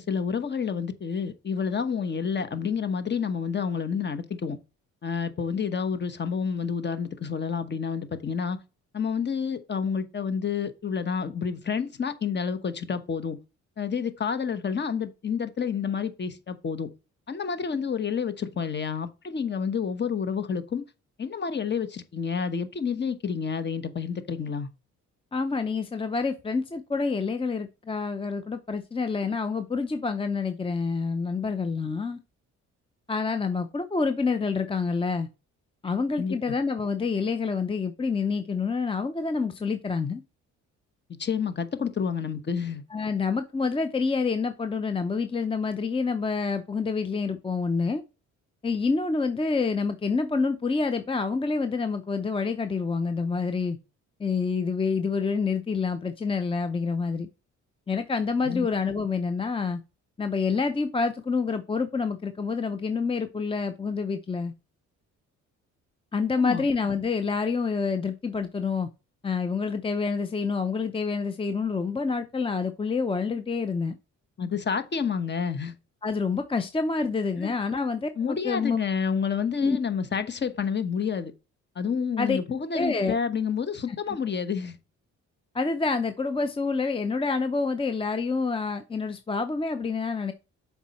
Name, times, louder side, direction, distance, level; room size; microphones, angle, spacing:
voice 1, 0.0-4.6 5.0-8.6 8.9-13.4 13.8-16.9 17.3-20.8 21.2-24.7 36.2-36.4 41.2-42.8 58.4-58.7 66.4-66.7 74.4-75.7 77.4-77.5 78.2-81.3 81.7-84.8, left 6 dB, 35° left, 1.1 m, -29 dB
voice 2, 25.3-32.2 33.1-35.3 35.8-40.2 42.9-48.0 48.6-53.8 54.2-57.3 57.9-59.8 60.2-64.5 66.1-68.9 69.2-74.0 76.0-78.8 79.6-79.8 82.2-82.4 82.7-83.2 85.5-90.3, left 4 dB, 20° left, 0.6 m, -27 dB
7.2 x 4.7 x 4.2 m
cardioid pair, 90°, 30 cm